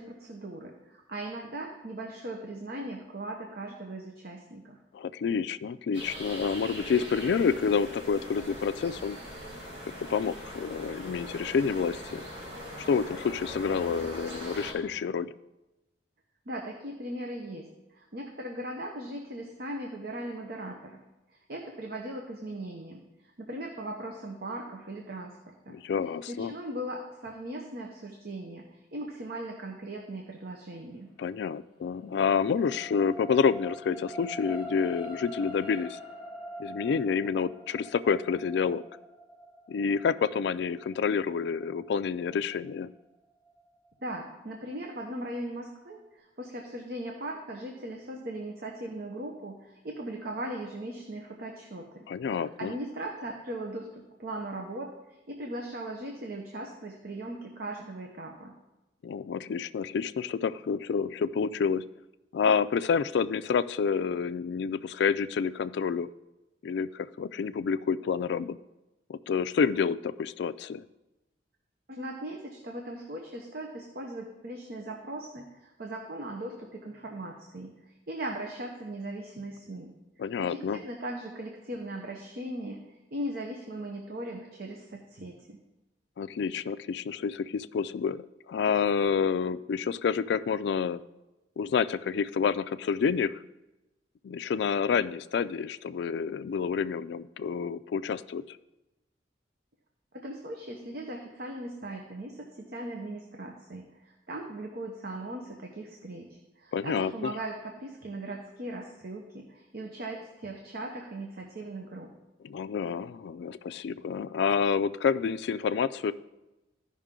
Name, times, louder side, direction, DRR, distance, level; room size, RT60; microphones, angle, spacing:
voice 1, 0.0-4.8 16.5-21.0 21.3-25.8 26.3-31.1 44.0-52.1 52.4-58.5 71.9-85.6 100.1-112.1, right 1 dB, 55° right, 1 dB, 0.9 m, -39 dB
voice 2, 4.9-9.2 9.9-12.2 12.8-15.3 25.7-26.5 31.2-36.0 36.6-38.8 39.7-42.9 52.1-52.7 59.0-61.9 62.3-66.1 66.6-68.6 69.1-70.8 80.2-80.8 86.2-88.2 88.5-91.0 91.6-93.3 94.2-98.6 106.7-107.3 112.4-116.1, left 6 dB, 65° left, 13 dB, 0.3 m, -28 dB
sound 1, 5.9-14.7, equal, 75° right, 3.2 m, -41 dB
sound 2, 31.3-43.9 44.4-44.5, equal, 10° right, 3.7 m, -44 dB
14.0 x 5.6 x 3.7 m, 1.0 s
head